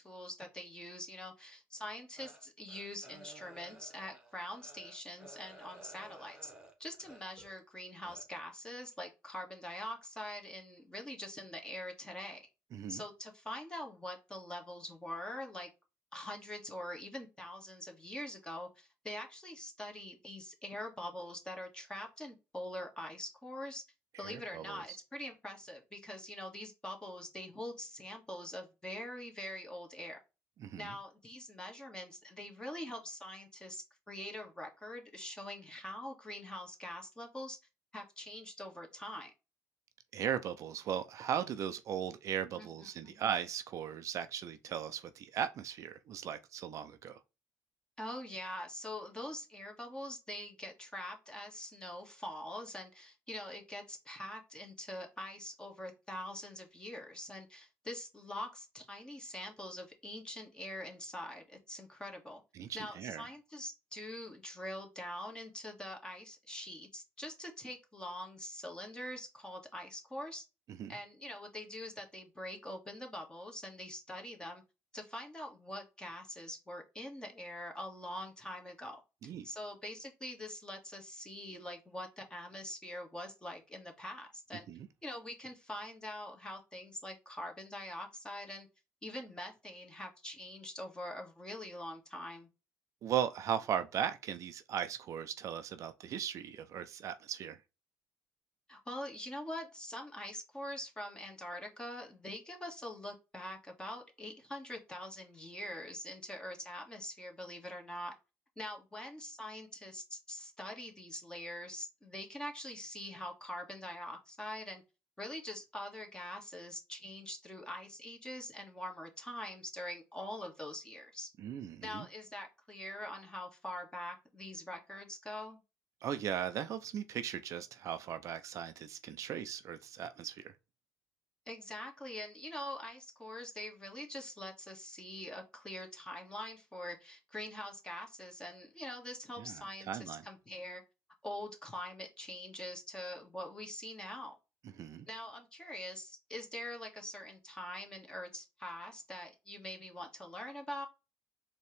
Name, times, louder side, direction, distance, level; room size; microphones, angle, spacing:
voice 1, 0.0-6.5 6.8-12.5 12.9-15.7 16.1-23.8 24.2-30.2 30.8-37.6 37.9-39.3 42.6-42.7 43.0-43.2 48.0-62.4 62.7-70.4 70.9-74.6 74.9-79.0 79.4-84.7 85.0-88.7 89.0-92.5 98.7-108.1 108.6-114.8 115.2-121.3 121.8-125.6 131.5-140.8 141.2-144.4 145.1-150.9, left 1 dB, 15° left, 1.6 m, -44 dB
sound 1, 2.2-7.6 8.0-8.2, right 2 dB, 15° right, 1.2 m, -55 dB
voice 2, 12.7-13.0 24.1-24.8 30.6-30.9 40.1-47.2 62.5-63.2 70.8-70.9 79.2-79.5 84.7-84.8 93.0-97.6 121.4-122.1 126.0-130.5 139.4-139.6 139.9-140.2 144.8-145.1, right 9 dB, 60° right, 0.5 m, -38 dB
4.3 x 2.9 x 3.3 m
cardioid pair, 85°, 6 cm